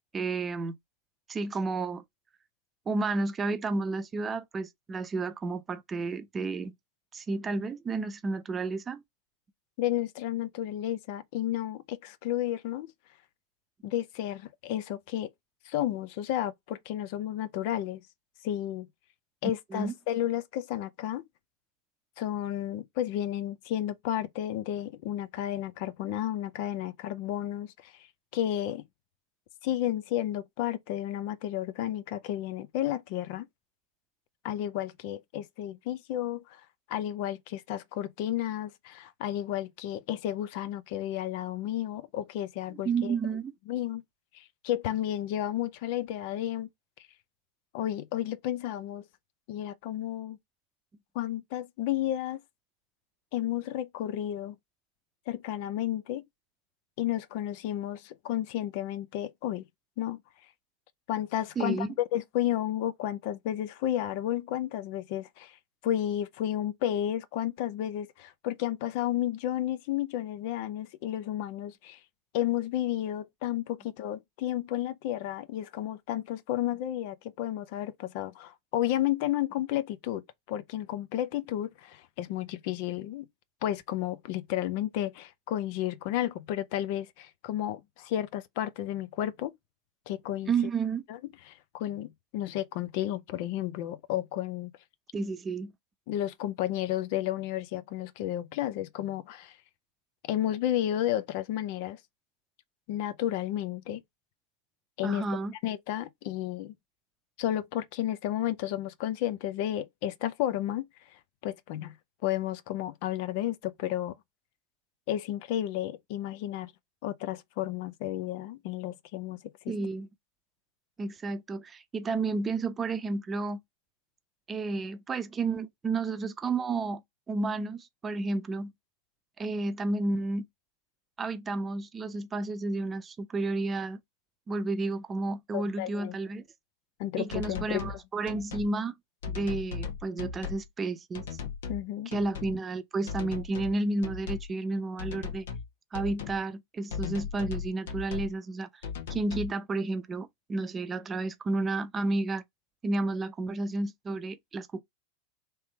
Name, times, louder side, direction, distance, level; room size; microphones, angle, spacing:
voice 1, 0.1-0.8 1.3-2.0 2.9-6.7 7.1-9.0 19.7-19.9 42.8-43.5 61.6-62.0 90.5-91.0 95.1-95.7 105.0-105.5 119.7-120.1 121.0-123.6 124.5-127.0 127.3-128.7 129.4-130.5 131.2-134.0 134.5-136.4 137.2-138.9 139.3-141.2 142.1-145.5 145.9-148.7 149.1-152.4 152.8-154.8, right 3 dB, 25° right, 0.7 m, -31 dB
voice 2, 9.8-12.9 13.8-15.3 15.6-18.0 18.4-18.9 19.4-21.2 22.2-28.1 28.3-28.8 29.6-33.5 34.4-36.6 36.9-43.1 43.7-44.0 44.3-46.7 47.7-49.0 49.5-50.4 51.1-52.4 53.3-54.5 55.3-56.2 57.0-59.6 60.0-60.2 61.1-61.9 62.1-65.6 65.8-72.0 72.3-80.2 80.5-83.3 83.6-89.5 90.1-90.5 91.1-91.2 91.5-94.7 96.1-99.6 100.2-102.0 102.9-104.0 105.0-105.2 105.6-106.7 107.4-110.9 111.4-112.0 112.2-114.2 115.1-116.7 117.0-119.4 119.6-119.7 135.5-136.1 137.0-137.8 141.7-142.1, left 12 dB, 60° left, 0.6 m, -32 dB
sound 1, 137.3-138.0 138.3-138.7 139.2-140.7 141.1-141.8 142.1-142.6 143.1-143.7 144.0-144.5 145.0-145.7 145.9-146.4 146.9-148.3 148.8-149.5, left 6 dB, 75° left, 1.1 m, -37 dB
3.3 x 3.0 x 4.5 m
hypercardioid pair, 105°, 0 cm